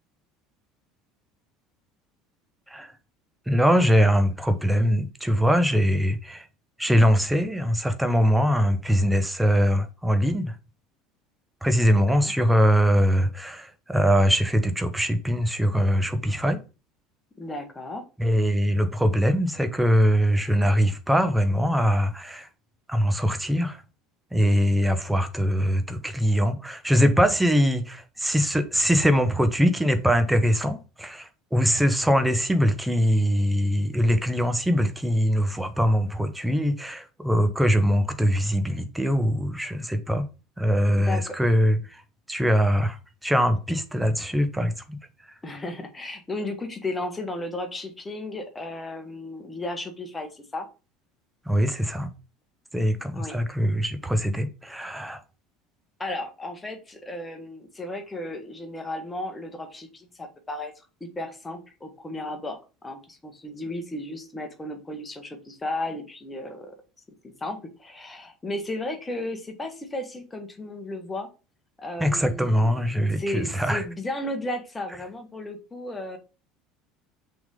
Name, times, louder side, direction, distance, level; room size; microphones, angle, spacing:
voice 1, 3.5-6.5 6.8-10.5 11.6-16.6 18.2-22.5 22.9-23.8 24.3-40.3 40.6-42.0 42.3-43.0 43.2-45.0 51.5-52.1 52.7-55.2 72.0-73.8, equal, 5° right, 1.0 m, -22 dB
voice 2, 17.4-18.0 41.0-41.4 43.7-43.8 45.4-50.7 53.1-53.4 56.0-66.7 67.4-71.3 71.8-72.7 73.1-76.2, left 1 dB, 15° left, 1.5 m, -34 dB
5.9 x 3.8 x 5.2 m
figure-of-eight pair, 65°, 0 cm